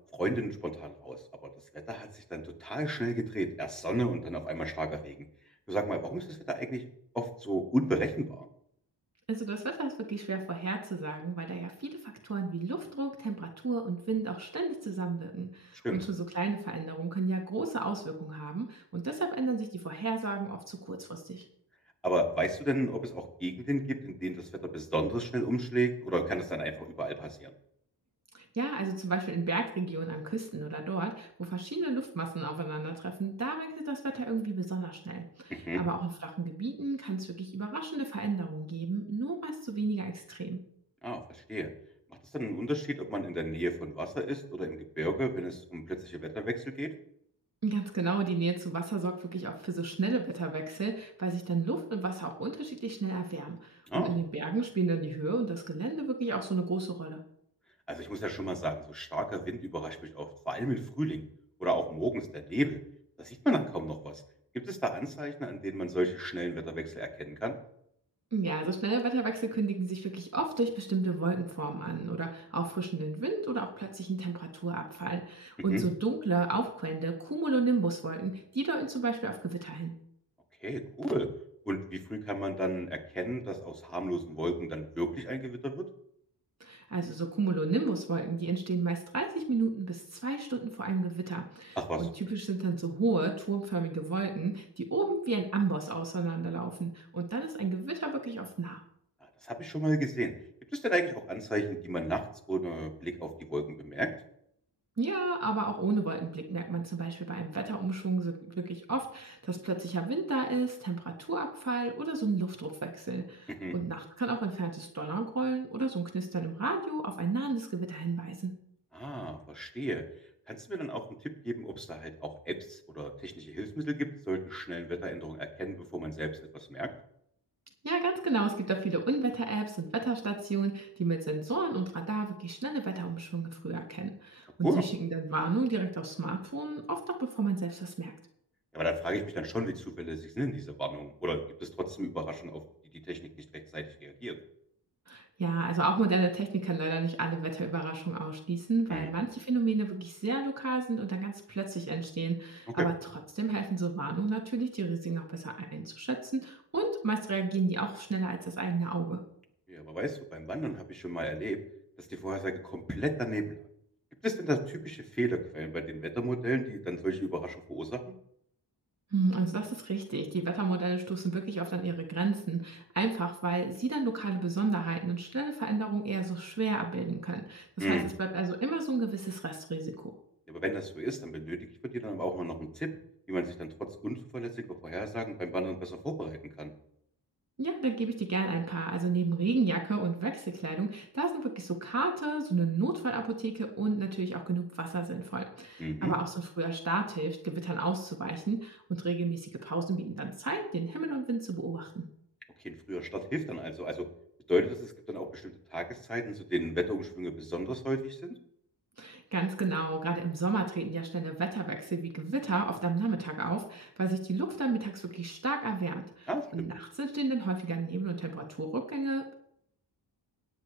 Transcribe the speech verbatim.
Freundin spontan raus. Aber das Wetter hat sich dann total schnell gedreht. Erst Sonne und dann auf einmal starker Regen. Du sag mal, warum ist das Wetter eigentlich oft so unberechenbar? Also das Wetter ist wirklich schwer vorherzusagen, weil da ja viele Faktoren wie Luftdruck, Temperatur und Wind auch ständig zusammenwirken. Und schon Stimmt. so kleine Veränderungen können ja große Auswirkungen haben und deshalb ändern sich die Vorhersagen oft zu kurzfristig. Aber weißt du denn, ob es auch Gegenden gibt, in denen das Wetter besonders schnell umschlägt? Oder kann das dann einfach überall passieren? Ja, also zum Beispiel in Bergregionen an Küsten oder dort, wo verschiedene Luftmassen aufeinandertreffen, da wechselt das Wetter irgendwie besonders schnell. Aber Mhm. auch in flachen Gebieten kann es wirklich überraschende Veränderungen geben, nur meist zu weniger extrem. Ah, verstehe. Macht es dann einen Unterschied, ob man in der Nähe von Wasser ist oder im Gebirge, wenn es um plötzliche Wetterwechsel geht? Ganz genau, die Nähe zu Wasser sorgt wirklich auch für so schnelle Wetterwechsel, weil sich dann Luft und Wasser auch unterschiedlich schnell erwärmen. Und in Ah. den Bergen spielen dann die Höhe und das Gelände wirklich auch so eine große Rolle. Also, ich muss ja schon mal sagen, so starker Wind überrascht mich oft, vor allem im Frühling oder auch morgens der Nebel. Da sieht man dann kaum noch was. Gibt es da Anzeichen, an denen man solche schnellen Wetterwechsel erkennen kann? Ja, also schnelle Wetterwechsel kündigen sich wirklich oft durch bestimmte Wolkenformen an oder auffrischenden Wind oder auch plötzlichen Temperaturabfall. Und so Mhm. dunkle, aufquellende Cumulonimbuswolken, die deuten zum Beispiel auf Gewitter hin. Okay, cool. Und wie früh kann man dann erkennen, dass aus harmlosen Wolken dann wirklich ein Gewitter wird? Also so Cumulonimbuswolken, die entstehen meist dreißig Minuten bis zwei Stunden vor einem Gewitter. Ach was. Und typisch sind dann so hohe, turmförmige Wolken, die oben wie ein Amboss auseinanderlaufen. Und dann ist ein Gewitter wirklich oft nah. Ah, das habe ich schon mal gesehen. Gibt es denn eigentlich auch Anzeichen, die man nachts ohne Blick auf die Wolken bemerkt? Ja, aber auch ohne Wolkenblick merkt man zum Beispiel bei einem Wetterumschwung so wirklich oft, dass plötzlicher Wind da ist, Temperaturabfall oder so ein Luftdruckwechsel. Und Mhm. nachts kann auch entferntes Donnergrollen oder so ein Knistern im Radio auf ein nahendes Gewitter hinweisen. Ah, verstehe. Kannst du mir dann auch einen Tipp geben, ob es da halt auch Apps oder technische Hilfsmittel gibt, sollten schnellen Wetteränderungen erkennen, bevor man selbst etwas merkt? Ja, ganz genau. Es gibt da viele Unwetter-Apps und Wetterstationen, die mit Sensoren und Radar wirklich schnelle Wetterumschwünge früh erkennen. Und sie Cool. schicken dann Warnungen direkt aufs Smartphone, oft auch bevor man selbst was merkt. Ja, aber dann frage ich mich dann schon, wie zuverlässig sind denn diese Warnungen? Oder gibt es trotzdem Überraschungen, auf die die Technik nicht rechtzeitig reagiert? Ja, also auch moderne Technik kann leider nicht alle Wetterüberraschungen ausschließen, weil Mhm. manche Phänomene wirklich sehr lokal sind und dann ganz plötzlich entstehen. Okay. Aber trotzdem helfen so Warnungen natürlich, die Risiken auch besser einzuschätzen und meist reagieren die auch schneller als das eigene Auge. Ja, aber weißt du, beim Wandern habe ich schon mal erlebt, dass die Vorhersage komplett daneben lag. Gibt es denn da typische Fehlerquellen bei den Wettermodellen, die dann solche Überraschungen verursachen? Hm, also das ist richtig. Die Wettermodelle stoßen wirklich oft an ihre Grenzen, einfach weil sie dann lokale Besonderheiten und schnelle Veränderungen eher so schwer abbilden können. Das heißt, es Mhm. bleibt also immer so ein gewisses Restrisiko. Ja, aber wenn das so ist, dann benötige ich von dir dann aber auch mal noch einen Tipp, wie man sich dann trotz unzuverlässiger Vorhersagen beim Wandern besser vorbereiten kann. Ja, da gebe ich dir gerne ein paar. Also neben Regenjacke und Wechselkleidung, da sind wirklich so Karte, so eine Notfallapotheke und natürlich auch genug Wasser sinnvoll. Aber auch Mhm. so ein früher Start hilft, Gewittern auszuweichen und regelmäßige Pausen bieten dann Zeit, den Himmel und Wind zu beobachten. Okay, 'n früher Start hilft dann also. Also, bedeutet das, es gibt dann auch bestimmte Tageszeiten, zu denen Wetterumschwünge besonders häufig sind? Ganz genau, gerade im Sommer treten ja schnelle Wetterwechsel wie Gewitter oft am Nachmittag auf, weil sich die Luft dann mittags wirklich stark erwärmt. Ja, Und stimmt. nachts entstehen dann häufiger Nebel- und Temperaturrückgänge.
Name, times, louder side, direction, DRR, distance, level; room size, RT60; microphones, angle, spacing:
voice 1, 0.1-1.5 1.9-5.2 5.7-6.8 7.1-8.5 15.8-16.0 22.0-27.5 35.6-35.8 41.0-41.7 42.3-46.9 53.9-54.2 57.9-61.2 61.6-62.8 63.2-64.2 64.7-67.6 75.7-75.8 80.6-81.3 81.7-85.8 91.8-92.1 99.2-100.3 100.7-102.2 102.5-104.1 113.6-113.8 118.9-120.0 120.5-126.3 126.5-126.9 134.6-134.8 138.7-142.6 143.1-143.2 143.7-144.3 148.9-149.1 152.8-152.9 159.7-161.6 162.1-163.6 164.2-168.1 177.8-178.1 180.5-181.7 181.9-182.9 183.3-183.7 184.0-184.5 184.8-186.7 195.8-196.1 202.6-204.1 204.5-208.3 216.3-216.7, right 1 dB, ahead, 0 dB, 2.2 m, -34 dB
voice 2, 9.3-21.4 28.3-40.6 47.6-57.2 68.3-79.9 86.6-98.8 105.0-118.5 127.8-138.1 145.1-152.9 153.3-159.2 169.1-180.1 187.6-202.1 209.0-219.3, right 3 dB, 35° right, 3 dB, 1.5 m, -32 dB
17.5 x 9.1 x 3.3 m, 0.70 s
wide cardioid pair, 70°, 44 cm